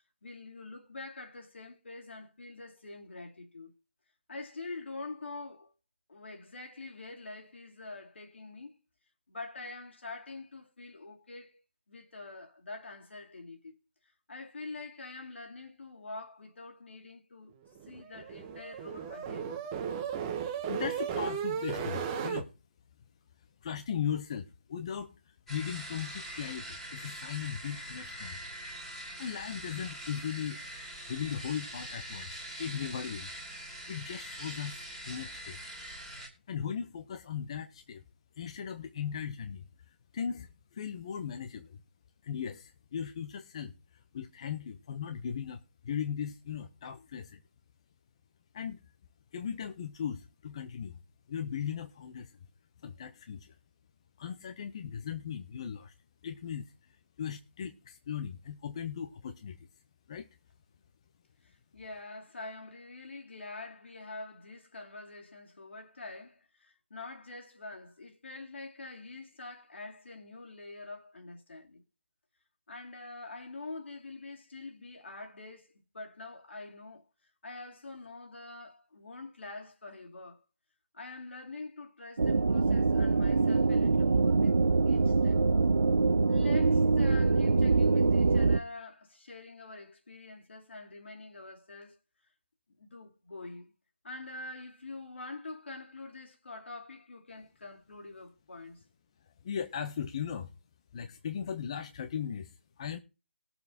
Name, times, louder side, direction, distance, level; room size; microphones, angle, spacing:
voice 1, 0.2-3.7 4.3-5.7 6.1-8.7 9.3-13.7 14.3-17.5 17.8-19.5 61.4-71.8 72.7-77.0 77.4-80.4 80.9-85.4 86.3-92.0 92.8-93.7 94.0-98.8, left 3 dB, 70° left, 2.5 m, -45 dB
sound 1, 17.7-22.4, right 8 dB, 15° right, 0.9 m, -35 dB
voice 2, 20.7-22.5 23.6-28.4 29.2-30.6 31.1-33.3 33.9-35.6 36.5-38.0 38.4-39.6 40.1-41.8 42.2-47.4 48.5-48.8 49.3-51.0 51.3-52.3 52.8-53.6 54.2-55.9 56.2-59.7 60.1-60.3 99.4-100.5 100.9-103.0, left 8 dB, 30° left, 0.7 m, -38 dB
sound 2, 25.5-36.3, right 1 dB, 5° left, 2.3 m, -43 dB
sound 3, 82.2-88.6, right 3 dB, 80° right, 0.7 m, -24 dB
19.5 x 7.0 x 2.9 m
figure-of-eight pair, 165°, 7 cm